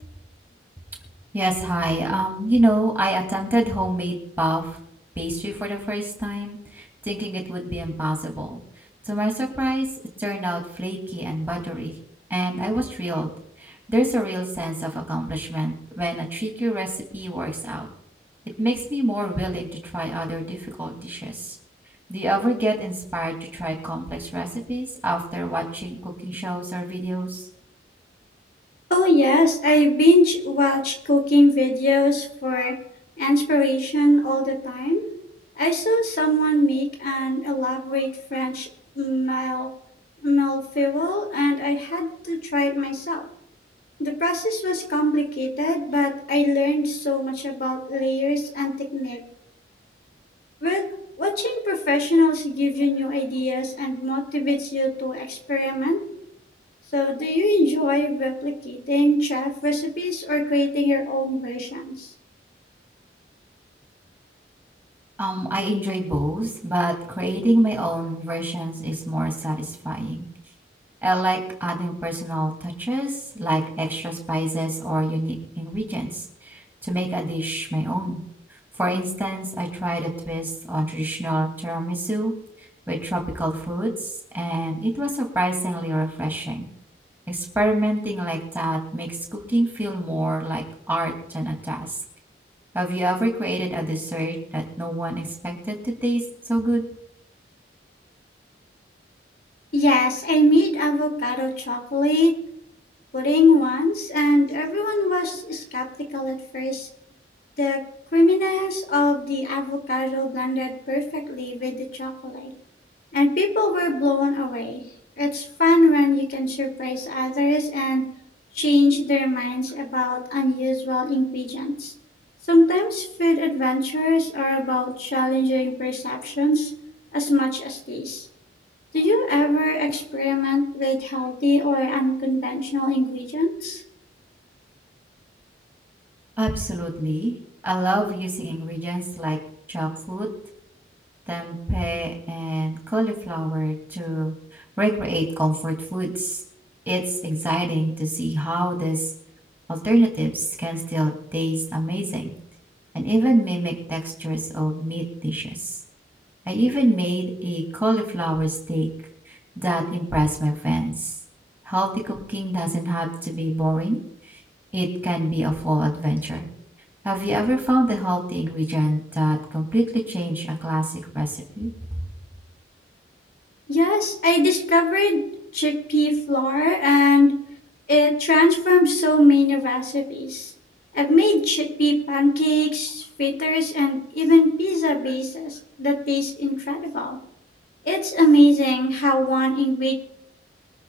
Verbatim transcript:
Yes, hi. Um, you know, I attempted homemade puff pastry for the first time, thinking it would be impossible. To my surprise, it turned out flaky and buttery, and I was thrilled. There's a real sense of accomplishment when a tricky recipe works out. It makes me more willing to try other difficult dishes. Do you ever get inspired to try complex recipes after watching cooking shows or videos? Oh, yes, I binge watch cooking videos for inspiration all the time. I saw someone make an elaborate French mil- millefeuille and I had to try it myself. The process was complicated, but I learned so much about layers and technique. Well, watching professionals give you new ideas and motivates you to experiment. So, do you enjoy replicating chef recipes or creating your own versions? Um, I enjoy both, but creating my own versions is more satisfying. I like adding personal touches like extra spices or unique ingredients to make a dish my own. For instance, I tried a twist on traditional tiramisu with tropical fruits, and it was surprisingly refreshing. Experimenting like that makes cooking feel more like art than a task. Have you ever created a dessert that no one expected to taste so good? Yes, I made avocado chocolate pudding once, and everyone was skeptical at first. The creaminess of the avocado blended perfectly with the chocolate, and people were blown away. It's fun when you can surprise others and change their minds about unusual ingredients. Sometimes food adventures are about challenging perceptions as much as taste. Do you ever experiment with healthy or unconventional ingredients? Absolutely. I love using ingredients like jackfruit, tempeh, and cauliflower to recreate comfort foods. It's exciting to see how these alternatives can still taste amazing and even mimic textures of meat dishes. I even made a cauliflower steak that impressed my friends. Healthy cooking doesn't have to be boring, it can be a full adventure. Have you ever found a healthy ingredient that completely changed a classic recipe? Yes, I discovered chickpea flour and it transformed so many recipes. I've made chickpea pancakes, fritters, and even pizza bases that taste incredible. It's amazing how one ingredient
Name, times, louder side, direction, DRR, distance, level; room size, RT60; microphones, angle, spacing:
voice 1, 1.3-4.7 5.2-8.6 9.1-9.9 10.2-11.9 12.3-13.3 13.6-16.9 17.1-17.9 18.6-19.7 19.9-21.6 22.1-27.4 65.2-70.3 71.0-78.2 78.8-82.3 82.9-84.1 84.3-86.7 87.3-91.9 92.7-96.2 96.5-96.8 136.4-137.4 137.6-139.4 139.7-140.3 141.3-146.4 146.9-149.1 149.7-152.3 152.9-155.8 156.5-158.9 159.3-161.1 161.7-164.0 164.3-164.4 164.7-166.5 167.0-170.9 171.1-171.7, right 1 dB, 10° right, 1 dB, 2.6 m, -25 dB
voice 2, 28.9-32.7 33.2-35.0 35.6-38.7 39.0-39.7 40.2-43.2 44.0-49.2 50.6-50.8 51.2-56.0 56.9-62.1 99.7-102.3 103.1-105.8 106.1-106.9 107.6-107.8 108.1-112.5 113.1-114.8 115.2-118.0 118.6-121.9 122.5-126.7 127.1-128.2 128.9-133.8 173.7-175.2 175.5-177.3 177.9-180.5 180.9-187.2 187.8-189.9, left 1 dB, 60° left, 2 dB, 2.6 m, -21 dB
24.0 x 13.0 x 2.4 m, 0.76 s
head